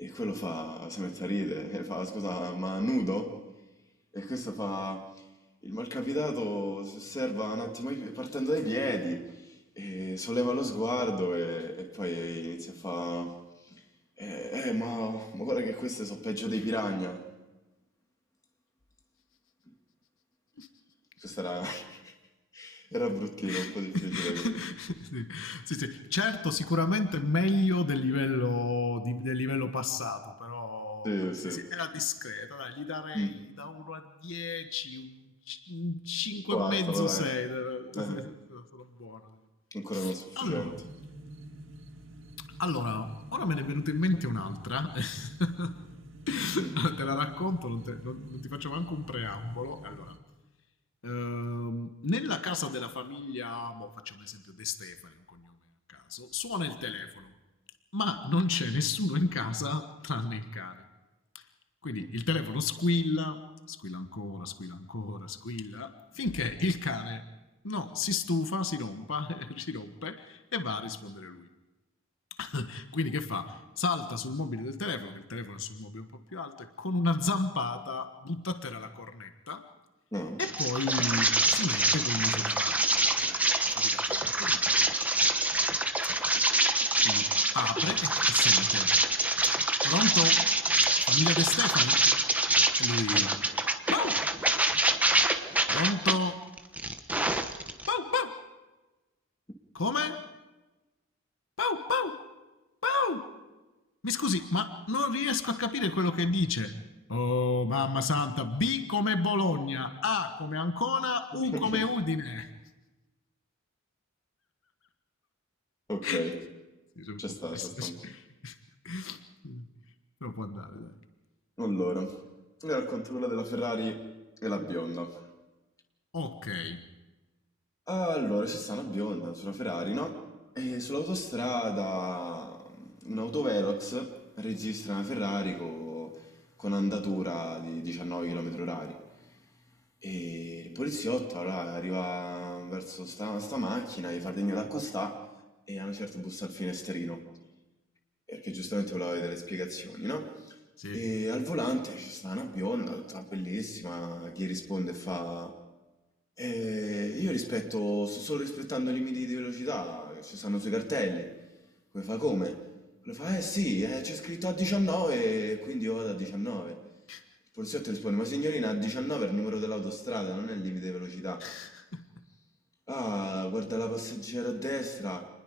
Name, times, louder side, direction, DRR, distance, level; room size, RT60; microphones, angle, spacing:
voice 1, 0.0-3.3 4.1-5.0 5.6-13.4 13.7-13.8 14.2-17.2 21.2-22.1 22.5-24.5 31.0-31.6 33.1-33.3 36.5-37.3 37.9-38.2 39.7-40.7 46.6-46.7 62.0-62.1 80.1-80.4 111.5-111.6 115.9-116.4 117.2-117.9 121.6-122.2 122.6-124.0 124.4-125.2 127.9-130.2 130.6-134.1 134.4-136.3 136.6-139.0 140.0-145.2 145.7-147.2 148.3-150.6 150.9-155.5 156.4-161.3 161.9-162.6 163.0-166.8 167.5-171.4 172.9-175.3, equal, 15° left, 3 dB, 2.3 m, -33 dB
voice 2, 23.4-31.1 31.5-39.4 39.9-40.7 42.6-45.8 46.3-50.1 51.0-55.5 55.9-57.3 57.9-60.8 61.8-63.4 63.7-67.2 67.6-71.5 72.4-79.6 80.4-83.5 83.7-84.7 86.0-86.3 87.0-88.9 89.4-89.5 89.8-90.4 90.8-92.0 92.8-93.3 93.9-94.3 95.7-96.4 97.9-98.4 99.7-100.2 101.6-102.2 102.8-103.3 104.0-106.8 107.1-112.5 116.0-116.3 117.0-117.2 117.5-118.6 118.8-119.7 120.2-120.9 126.1-126.9 150.8-151.0 167.1-167.2 171.4-172.1, left 3 dB, 75° left, 8 dB, 1.3 m, -32 dB
sound 1, 40.4-50.2, right 1 dB, 70° right, 2.1 m, -47 dB
sound 2, 80.4-96.2 96.6-97.9, right 2 dB, 10° right, 1.2 m, -26 dB
sound 3, 89.1-89.3 90.5-90.8 92.0-92.2 93.4-93.8 94.9-95.1, left 3 dB, 60° left, 5.3 m, -49 dB
27.5 x 20.5 x 5.1 m, 1.1 s
head